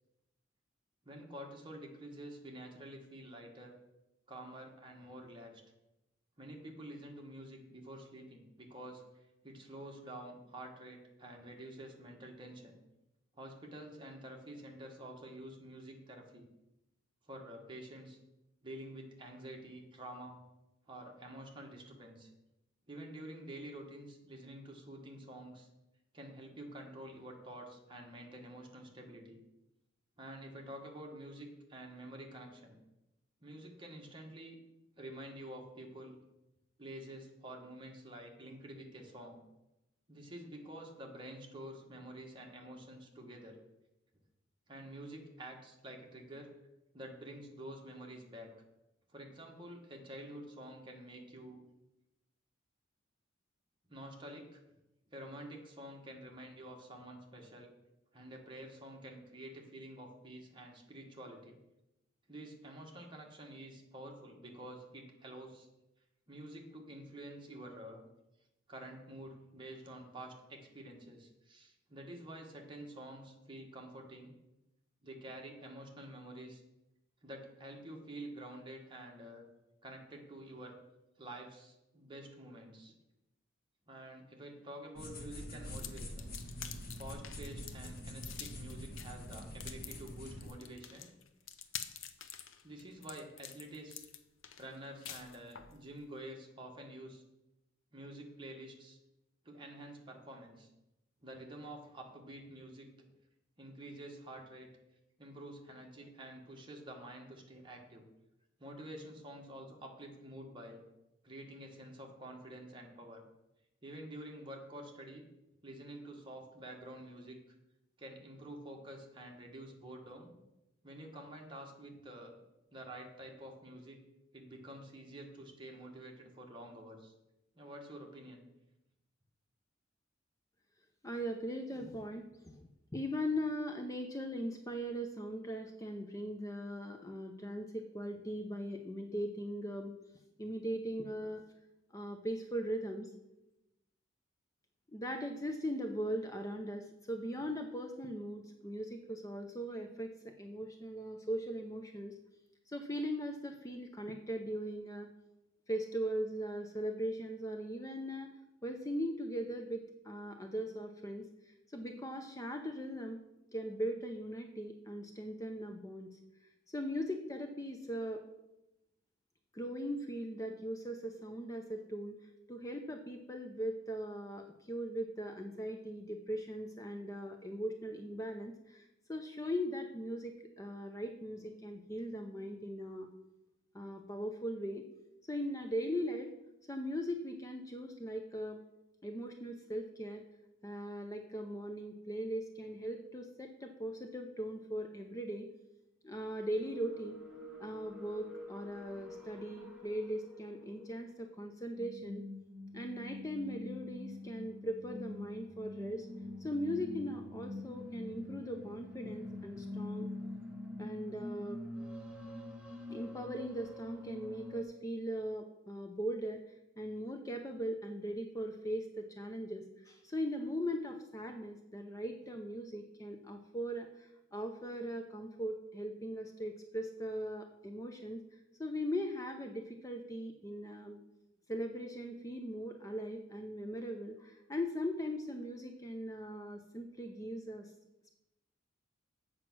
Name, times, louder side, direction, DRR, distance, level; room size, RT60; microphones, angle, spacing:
voice 1, 1.0-3.7 4.3-5.6 6.4-9.0 9.4-12.8 13.3-16.5 17.3-18.2 18.6-20.4 20.9-22.3 22.9-25.7 26.1-29.4 30.2-32.8 33.4-34.6 35.0-36.2 36.8-39.4 40.1-43.6 44.7-46.5 46.9-48.5 49.1-51.6 53.9-54.6 55.1-57.7 58.1-61.6 62.3-65.7 66.3-68.0 68.7-74.3 75.0-76.6 77.2-79.4 79.8-80.7 81.2-82.9 83.9-86.3 87.0-91.1 92.3-94.0 94.6-97.2 97.9-99.0 99.4-100.7 101.2-103.1 103.6-104.7 105.2-108.1 108.6-110.8 111.2-113.2 113.8-115.3 115.6-117.4 118.0-120.3 120.8-122.3 122.7-124.0 124.3-127.1 127.5-128.4, right 1 dB, 25° right, 1 dB, 1.5 m, -49 dB
Arm Scratch Fast, 84.9-90.5, equal, 50° left, 1.3 m, -45 dB
sound 1, 85.7-95.8, left 9 dB, 80° left, 0.7 m, -48 dB
voice 2, 131.0-132.6 132.9-139.9 140.4-141.4 141.9-143.1 144.9-152.1 152.7-155.1 155.7-158.3 158.6-163.2 163.5-166.2 166.7-168.2 169.5-183.1 183.7-184.8 185.2-186.3 186.7-188.6 189.0-190.2 190.6-195.5 196.0-197.2 197.6-202.2 202.7-206.1 206.4-210.1 210.8-211.6 212.9-216.4 216.8-228.2 228.6-231.0 231.5-237.7, equal, 15° left, 5 dB, 0.5 m, -39 dB
sound 2, 196.5-214.6, left 1 dB, 5° right, 1.3 m, -46 dB
7.9 x 6.1 x 6.1 m, 0.92 s
head